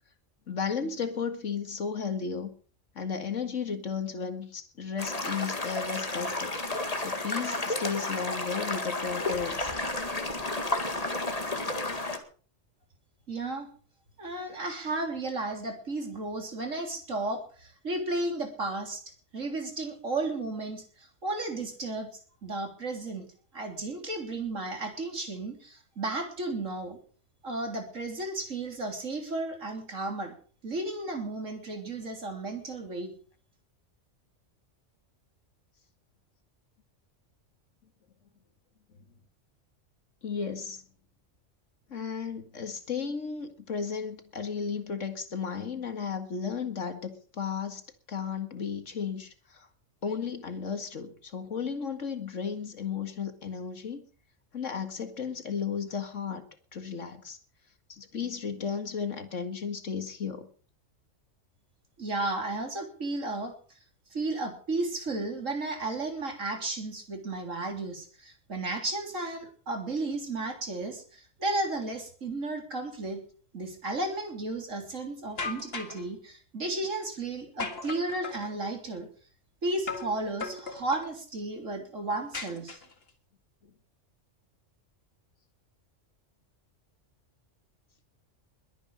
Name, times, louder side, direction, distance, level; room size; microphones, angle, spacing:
voice 1, 0.5-2.5 3.0-9.7 40.2-40.8 41.9-47.8 48.1-49.7 50.0-54.1 54.5-57.4 57.9-60.5, left 6 dB, 75° left, 2.3 m, -34 dB
sound 1, 5.0-12.2, left 2 dB, 30° left, 2.1 m, -32 dB
voice 2, 13.3-13.7 14.2-19.0 19.3-22.1 22.4-23.3 23.5-27.0 27.4-30.3 30.6-33.2 62.0-63.6 64.1-73.2 73.5-79.1 79.6-82.8, right 2 dB, 85° right, 3.8 m, -33 dB
sound 2, 75.4-76.0 77.6-78.5 79.9-80.1 80.4-81.1 82.3-83.1, left 4 dB, 50° left, 2.2 m, -37 dB
21.5 x 9.1 x 5.5 m
omnidirectional pair, 1.3 m